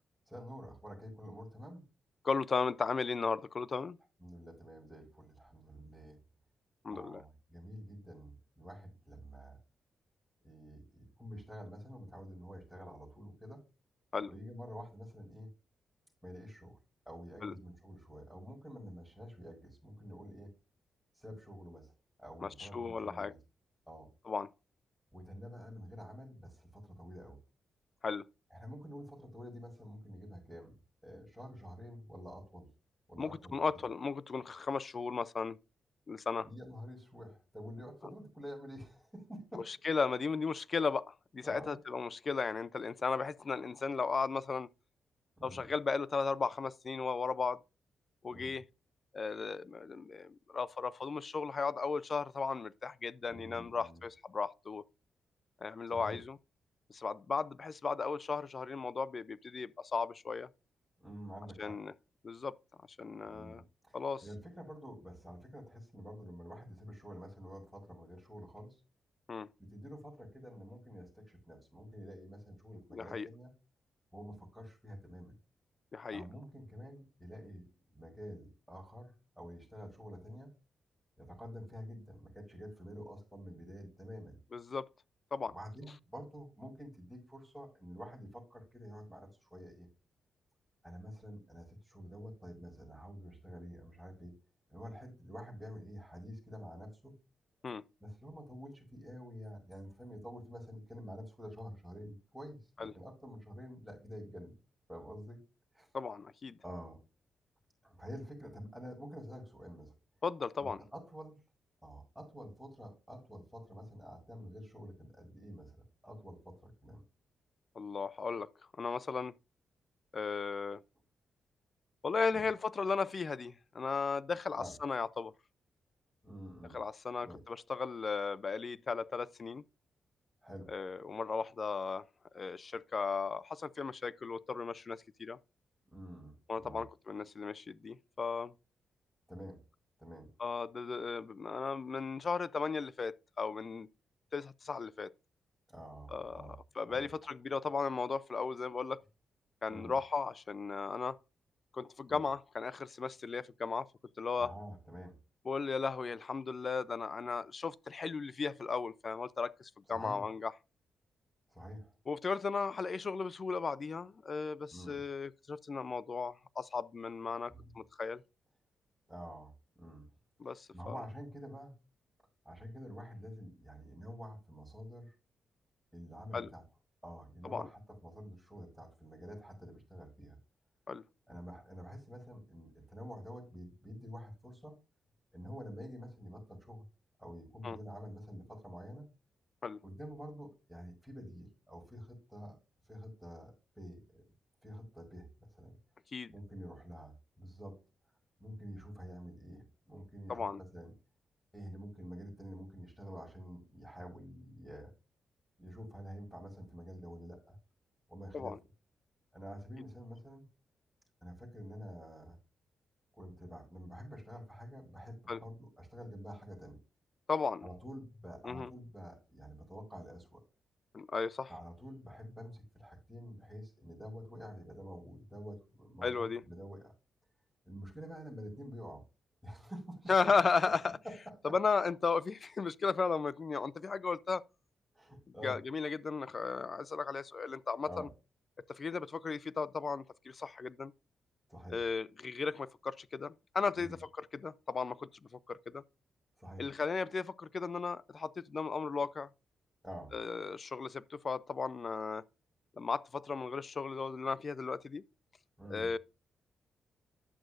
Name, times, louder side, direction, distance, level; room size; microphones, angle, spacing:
voice 1, 0.3-1.9 4.2-6.2 6.9-9.6 10.4-13.6 14.3-15.5 16.2-16.8 17.1-20.5 21.1-21.9 22.2-23.4 23.9-24.1 25.1-27.4 28.5-30.8 31.0-32.7 33.1-33.7 36.4-39.7 41.4-41.8 45.4-45.6 48.3-48.6 53.3-54.0 55.9-56.2 61.0-61.8 63.2-68.8 69.6-73.5 74.1-75.3 76.1-80.5 81.2-84.4 85.5-89.9 90.8-94.4 94.7-97.2 98.0-104.5 104.9-105.4 105.7-105.9 106.6-107.0 107.8-109.9 110.6-111.4 111.8-117.0 122.3-122.5 124.6-124.7 126.2-126.8 127.2-127.4 130.4-130.7 135.9-136.8 139.3-139.6 140.0-140.3 145.7-146.6 146.9-147.1 149.7-150.0 152.1-152.3 154.4-155.2 159.9-160.2 161.5-161.9 164.7-165.0 167.5-167.7 169.1-170.1 170.4-171.8 172.4-175.1 175.9-176.6 177.0-180.4 181.3-184.7 185.3-186.8 187.2-189.1 189.8-192.6 192.9-194.3 194.6-195.7 196.3-197.8 198.4-200.9 201.5-204.9 205.6-207.6 208.1-208.6 209.3-210.5 211.2-212.4 213.2-216.8 217.6-220.4 221.5-226.9 227.6-229.0 229.4-230.3 231.0-231.6 234.9-235.6 237.9-238.1 241.5-241.8 243.8-244.0 246.4-246.7 249.8-250.1 255.6-256.0, equal, ahead, 6.1 m, -48 dB
voice 2, 2.2-4.0 6.8-7.2 14.1-14.3 17.4-17.5 22.4-23.3 24.3-24.5 28.0-28.2 33.2-35.6 36.1-36.5 39.5-44.7 45.4-47.6 48.2-48.6 49.1-54.8 55.6-56.4 56.9-60.5 61.6-61.9 62.2-62.6 63.0-63.6 63.9-64.2 69.3-69.5 72.9-73.3 75.9-76.2 84.5-84.9 85.3-85.5 97.6-97.8 102.8-102.9 105.9-106.6 110.2-110.8 117.8-118.5 118.8-119.3 120.1-120.8 122.0-125.3 126.7-129.6 130.7-132.1 132.3-135.4 136.5-138.5 140.4-143.9 144.3-145.1 146.1-149.0 149.6-151.2 151.7-153.9 154.2-154.5 155.5-160.5 162.1-168.2 170.4-171.0 176.3-176.5 177.4-177.6 180.9-181.0 187.6-187.8 189.6-189.8 196.1-196.3 200.3-200.6 208.3-208.6 215.3-215.4 217.3-217.7 218.4-218.7 220.9-221.5 226.0-226.4 230.1-231.0 231.4-234.4 235.4-238.1 238.7-240.9 241.7-245.8 246.6-249.3 250.1-252.2 252.8-255.0 255.7-256.0, left 5 dB, 50° left, 0.5 m, -35 dB
11.0 x 7.6 x 2.6 m
supercardioid pair, 55°, 0 cm